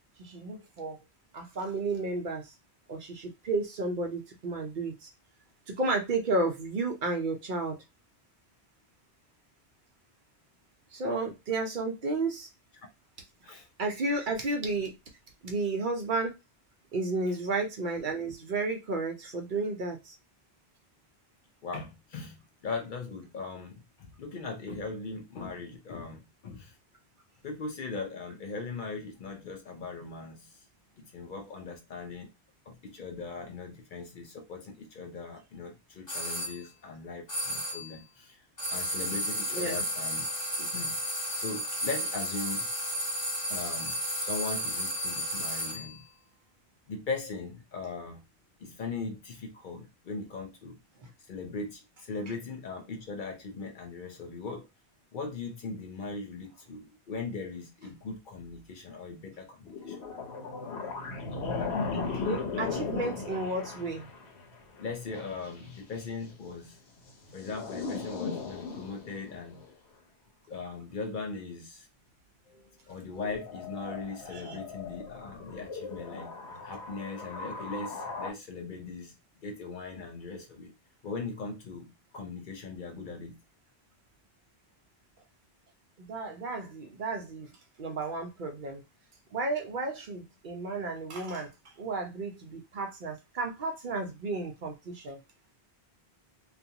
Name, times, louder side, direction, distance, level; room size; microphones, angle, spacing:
voice 1, 0.2-1.0 1.3-2.5 2.9-5.1 5.8-7.8 10.9-12.5 13.8-15.0 15.4-16.3 16.9-20.2 39.5-39.8 51.0-51.1 61.7-64.1 74.3-74.6 86.0-87.5 87.8-88.8 89.3-95.2, right 3 dB, 55° right, 0.7 m, -32 dB
voice 2, 21.6-26.8 27.4-30.6 31.0-32.3 32.7-38.4 38.7-40.3 40.6-42.6 43.5-46.0 46.9-48.2 48.6-50.8 51.3-54.7 55.1-60.0 64.8-66.8 67.3-69.6 70.5-71.9 72.9-76.4 76.6-80.7 81.0-83.4, left 4 dB, 55° left, 0.6 m, -39 dB
sound 1, 36.1-36.6 37.3-37.9 38.6-45.9, equal, 25° left, 1.0 m, -33 dB
sound 2, 59.6-66.0 67.0-69.7 73.1-78.3, left 4 dB, 85° left, 1.0 m, -37 dB
2.4 x 2.3 x 2.7 m
omnidirectional pair, 1.1 m